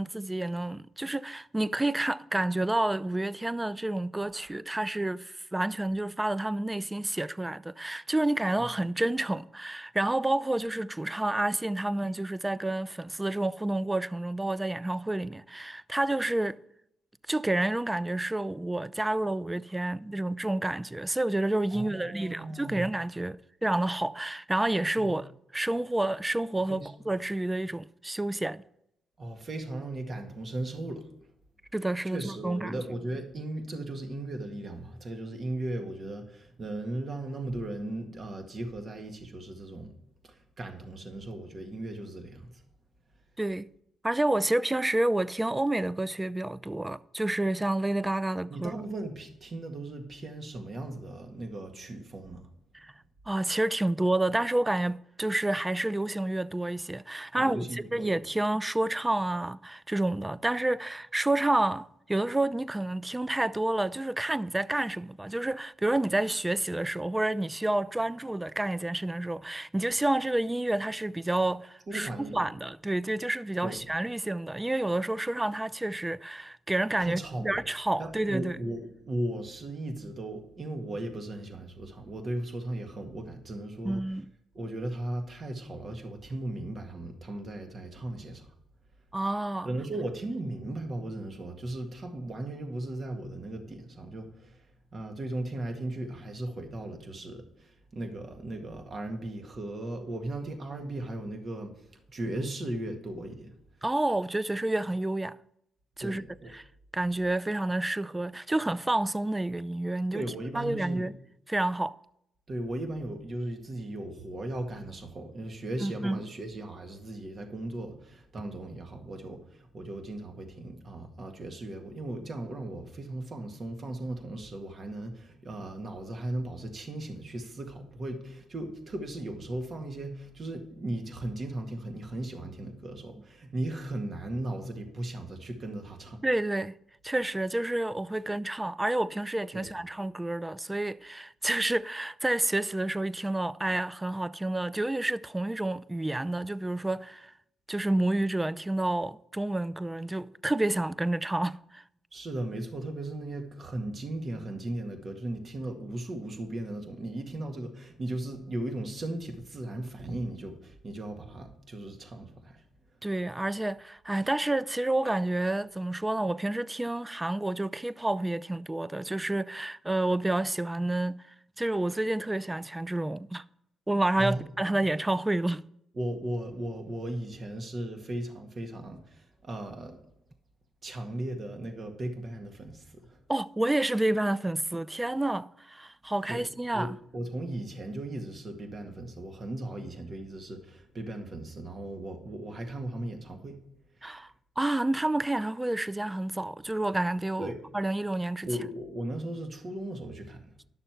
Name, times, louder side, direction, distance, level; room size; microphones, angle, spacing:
voice 1, 0.0-16.6 17.3-28.6 31.7-32.8 43.4-43.7 44.0-48.7 52.7-52.9 53.3-78.6 83.8-84.3 89.1-89.7 103.8-105.4 106.0-106.2 106.5-106.6 106.9-110.2 110.5-111.1 111.5-111.9 115.8-116.2 136.2-136.7 137.0-147.3 147.7-151.8 163.0-171.2 171.6-173.4 173.9-175.7 183.3-187.0 194.0-194.3 194.6-198.5, right 1 dB, 15° right, 0.4 m, -29 dB
voice 2, 21.7-22.8 25.0-25.1 26.7-26.9 29.2-31.1 32.0-39.9 40.3-42.5 48.5-52.4 57.3-58.2 71.9-72.4 73.6-73.8 77.0-77.6 78.0-84.0 84.5-88.5 89.6-94.6 94.9-101.7 102.1-103.5 106.0-106.5 110.1-111.1 112.5-119.4 119.7-136.2 139.5-139.7 152.1-162.6 174.2-174.4 174.7-174.9 176.0-180.0 180.8-183.2 186.3-186.5 186.7-193.6 197.4-197.6 198.4-200.4, right 1 dB, 50° right, 1.8 m, -37 dB
11.0 x 6.6 x 4.6 m
supercardioid pair, 60°, 0 cm